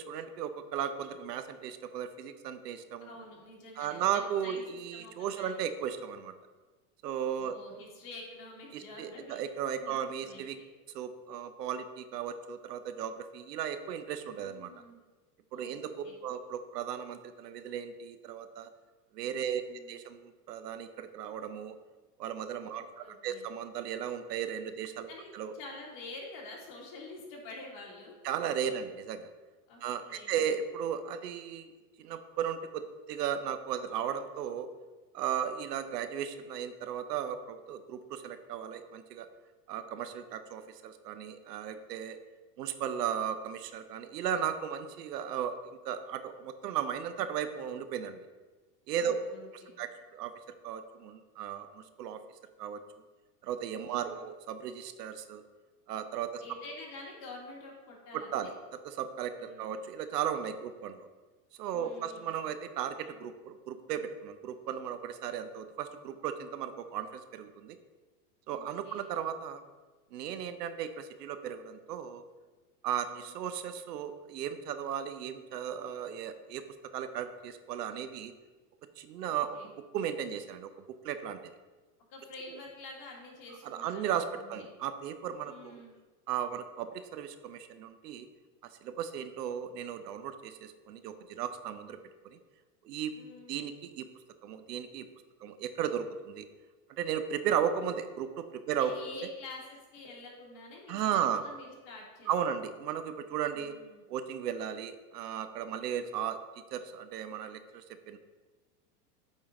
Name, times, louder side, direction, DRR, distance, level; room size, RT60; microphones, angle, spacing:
voice 1, 0.0-3.1 3.8-6.3 7.0-7.5 8.7-10.6 10.9-14.7 15.5-18.7 19.1-19.6 19.9-21.7 22.2-25.5 28.2-29.3 29.8-31.7 32.0-34.7 35.1-39.3 39.7-42.2 42.6-45.6 45.8-48.2 48.9-49.2 49.8-50.3 50.6-52.2 52.6-52.8 53.4-55.4 55.9-56.4 58.1-58.5 58.8-61.1 61.6-67.8 68.5-69.6 70.1-72.2 72.8-76.6 76.9-78.3 79.0-80.7 81.0-81.5 83.6-85.8 86.3-88.3 88.8-92.0 92.2-92.4 92.8-93.1 93.5-94.1 94.4-95.1 95.4-96.5 97.0-98.9 100.9-101.4 102.3-103.7 104.1-108.2, right 9 dB, 90° right, 10 dB, 0.8 m, -35 dB
voice 2, 3.0-4.6 4.9-5.5 7.4-9.5 9.8-10.7 14.4-15.0 15.5-16.2 19.7-20.0 22.7-23.5 25.1-28.1 28.6-28.8 29.7-30.4 49.0-49.8 53.9-54.2 56.4-58.5 59.4-59.8 61.7-62.4 68.5-69.0 73.0-73.3 79.2-79.7 82.1-84.7 85.5-85.9 93.1-93.6 98.7-102.6 103.5-104.1, left 2 dB, 50° left, -1 dB, 2.0 m, -48 dB
9.0 x 3.8 x 3.7 m, 1.3 s
supercardioid pair, 120°, 47 cm